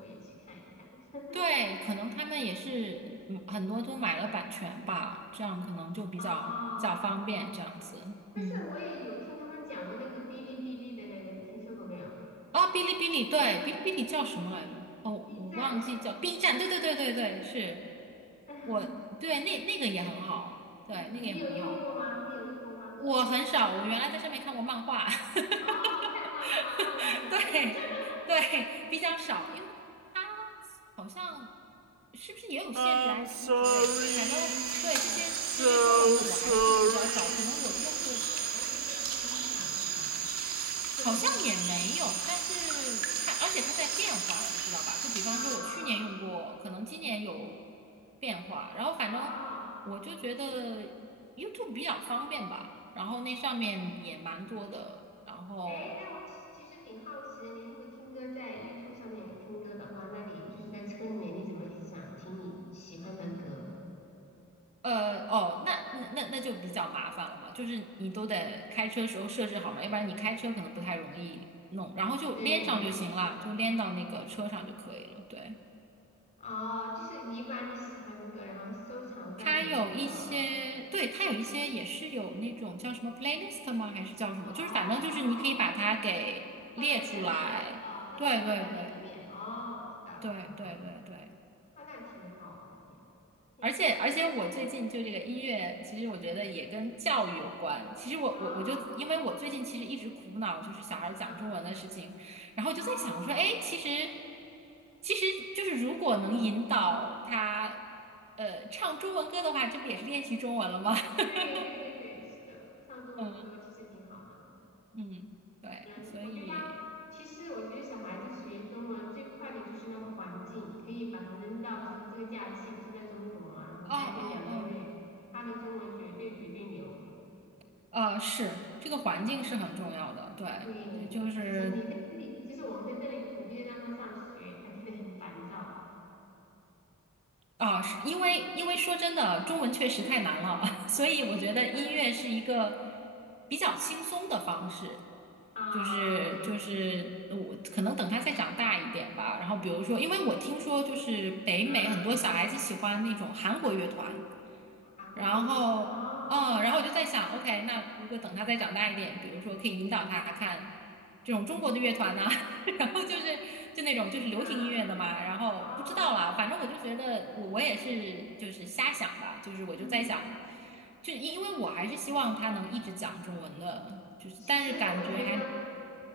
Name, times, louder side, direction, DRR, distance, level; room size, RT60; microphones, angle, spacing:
voice 1, 0.0-1.4 6.2-7.0 8.3-12.2 15.3-15.9 18.5-18.9 20.9-23.0 25.6-28.7 35.1-35.2 36.6-37.0 37.4-40.1 40.6-41.2 42.0-42.1 45.3-45.9 49.0-49.7 55.7-63.7 72.3-73.0 76.4-80.3 84.4-85.6 86.8-87.5 87.8-90.7 91.8-93.0 93.6-93.7 98.3-98.9 101.1-101.5 102.8-103.3 111.3-114.5 115.8-116.8 117.1-124.9 125.3-127.0 130.6-131.2 131.5-135.8 141.7-141.8 145.5-146.5 151.6-152.1 154.8-156.5 164.4-164.8 165.6-166.1 169.7-170.1 174.4-175.4, left 1 dB, 30° left, 0 dB, 5.4 m, -41 dB
voice 2, 1.3-6.5 6.8-8.7 12.5-17.8 18.7-18.9 19.2-20.5 20.9-21.7 23.0-25.9 26.4-27.7 28.3-29.7 30.1-30.5 31.0-31.5 32.1-34.6 34.8-38.2 40.5-40.7 41.0-47.6 48.2-49.3 49.9-50.9 51.4-52.7 52.9-55.0 55.3-56.0 64.8-71.5 71.7-75.6 79.4-86.4 86.8-87.8 88.2-88.9 90.2-91.3 93.6-104.1 105.0-107.8 108.4-111.7 113.2-113.5 114.9-115.3 115.6-115.8 116.1-116.6 123.9-124.8 127.9-130.7 130.9-131.8 137.6-142.9 143.5-145.0 145.7-154.2 155.2-155.9 156.3-160.7 161.2-175.4, right 3 dB, 30° right, 6 dB, 1.6 m, -33 dB
Male singing, 32.8-35.2 35.5-37.6, right 5 dB, 60° right, 0.5 m, -27 dB
sound 1, 33.6-45.6, right 8 dB, 80° right, 2.4 m, -33 dB
28.0 x 22.0 x 8.9 m, 3.0 s
head